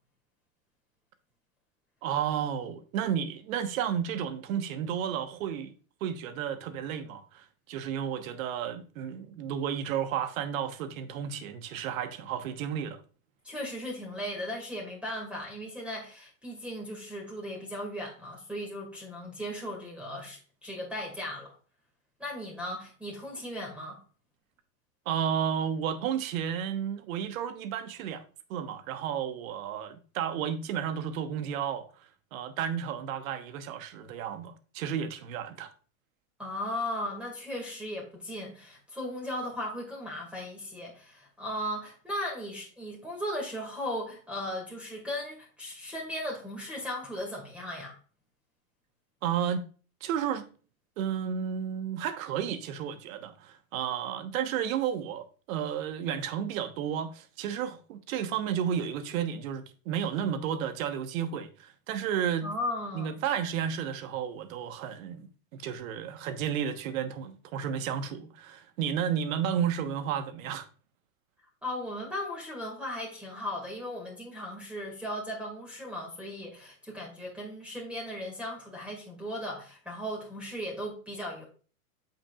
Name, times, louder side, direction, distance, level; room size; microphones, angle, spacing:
voice 1, 2.0-5.7 6.0-13.0 25.1-28.2 28.5-35.7 49.2-49.7 50.0-50.4 51.0-62.5 62.9-70.7, right 8 dB, 70° right, 1.2 m, -32 dB
voice 2, 13.4-21.6 22.2-24.0 36.4-47.9 62.4-63.1 71.6-81.4, left 1 dB, 5° right, 2.0 m, -37 dB
8.1 x 6.0 x 2.4 m
supercardioid pair, 125°, 42 cm